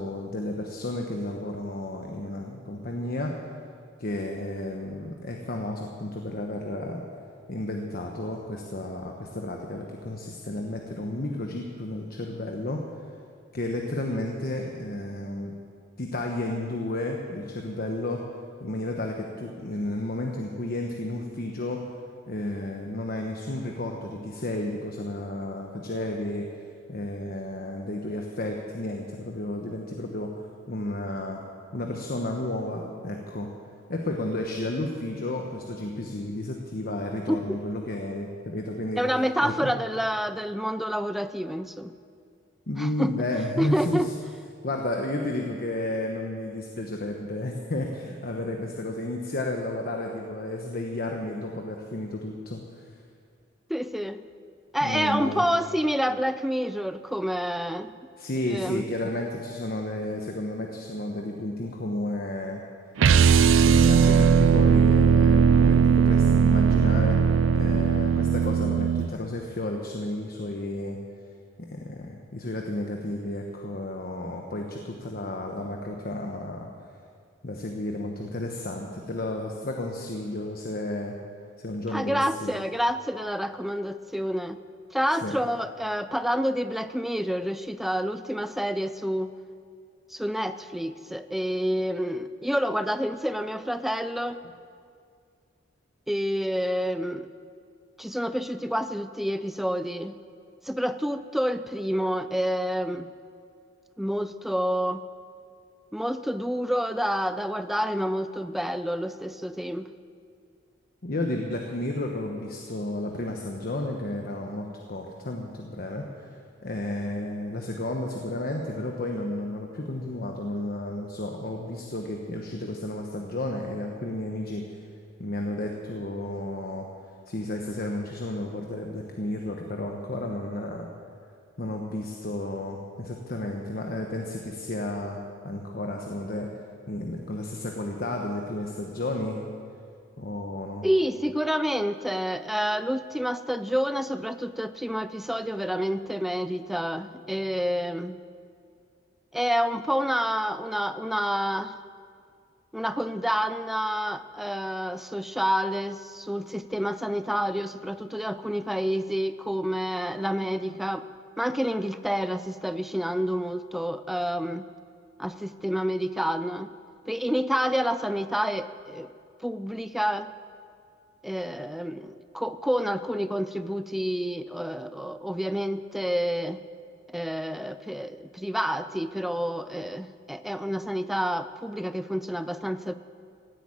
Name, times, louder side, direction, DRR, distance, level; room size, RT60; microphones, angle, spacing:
voice 1, 0.0-3.5 4.0-7.0 7.5-12.8 13.5-15.5 16.0-18.2 18.6-21.8 22.3-26.5 26.9-30.3 30.7-31.4 31.7-33.5 33.9-39.0 39.4-39.7 42.7-44.1 44.6-52.8 54.8-55.4 58.2-62.6 63.6-67.2 67.5-71.0 71.6-76.7 77.4-81.2 81.6-82.5 85.2-85.3 111.0-124.6 125.2-126.9 127.3-130.9 131.6-135.2 135.4-136.5 136.9-139.4 140.2-140.9 160.4-160.5, left 1 dB, 50° left, 2 dB, 1.1 m, -32 dB
voice 2, 37.3-37.6 39.0-41.9 42.8-43.1 43.6-44.1 53.7-54.2 54.7-57.9 58.5-58.8 81.9-84.6 84.9-89.3 90.1-94.4 96.1-97.3 98.0-100.2 100.7-103.1 104.0-105.0 105.9-109.9 140.8-148.2 149.3-151.8 152.7-161.0 161.4-164.7 165.2-166.7 167.1-169.1 169.4-170.3 171.2-176.6 177.1-182.9, equal, ahead, 11 dB, 0.4 m, -28 dB
sound 1, 63.0-69.1, right 6 dB, 85° right, 0.4 m, -19 dB
16.5 x 8.3 x 8.8 m, 2.3 s
head